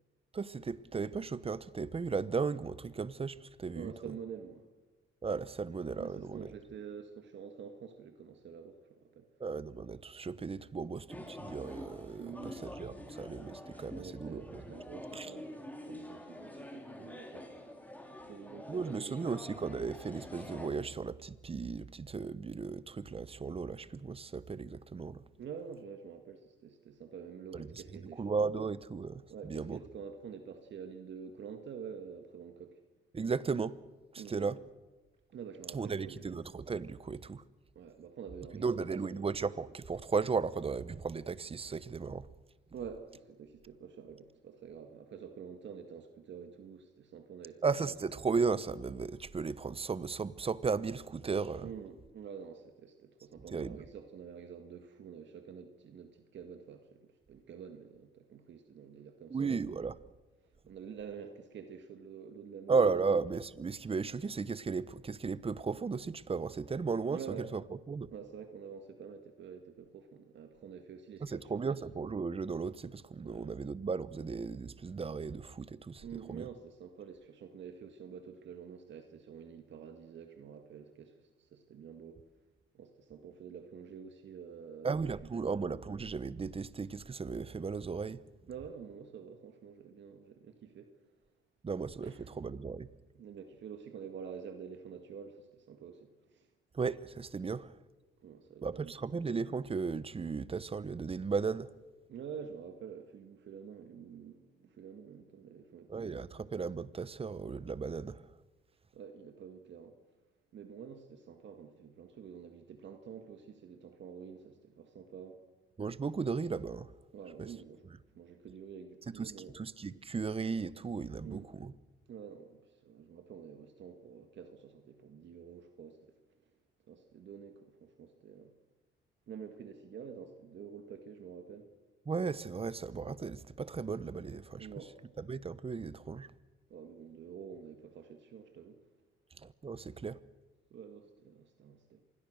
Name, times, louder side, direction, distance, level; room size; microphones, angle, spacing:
voice 1, 0.3-3.9 5.2-6.5 9.4-14.6 15.1-15.3 18.7-25.2 27.5-27.7 28.0-29.8 33.1-33.8 34.1-34.6 35.7-37.4 38.5-42.3 47.6-51.7 53.5-53.8 59.3-60.0 62.7-67.6 67.9-68.1 71.2-76.0 76.3-76.5 84.8-88.2 91.6-92.9 96.7-97.7 98.6-101.7 105.9-108.2 115.8-116.9 117.4-117.5 119.2-121.7 132.1-134.7 135.2-136.3 139.4-140.2, right 5 dB, 30° right, 1.0 m, -35 dB
voice 2, 3.7-4.7 6.0-9.3 12.2-12.6 13.4-13.6 13.9-15.5 15.9-17.9 18.3-19.3 25.4-28.2 29.3-32.8 34.2-34.6 35.3-36.2 37.8-39.0 42.7-47.7 51.6-59.6 60.7-62.8 67.1-67.5 68.1-71.6 73.2-73.5 76.0-82.2 82.7-85.5 88.5-90.9 92.0-92.3 93.1-96.5 98.2-98.9 102.1-106.2 108.9-110.0 110.5-115.4 117.1-117.8 118.1-119.5 121.2-121.5 122.1-126.0 126.4-126.5 126.9-128.5 129.3-131.7 134.6-135.0 136.7-138.8 140.7-142.0, right 7 dB, 65° right, 2.0 m, -48 dB
sound 1, 11.1-20.7, left 1 dB, 10° left, 4.0 m, -47 dB
26.0 x 21.0 x 6.5 m
cardioid pair, 90°, 20 cm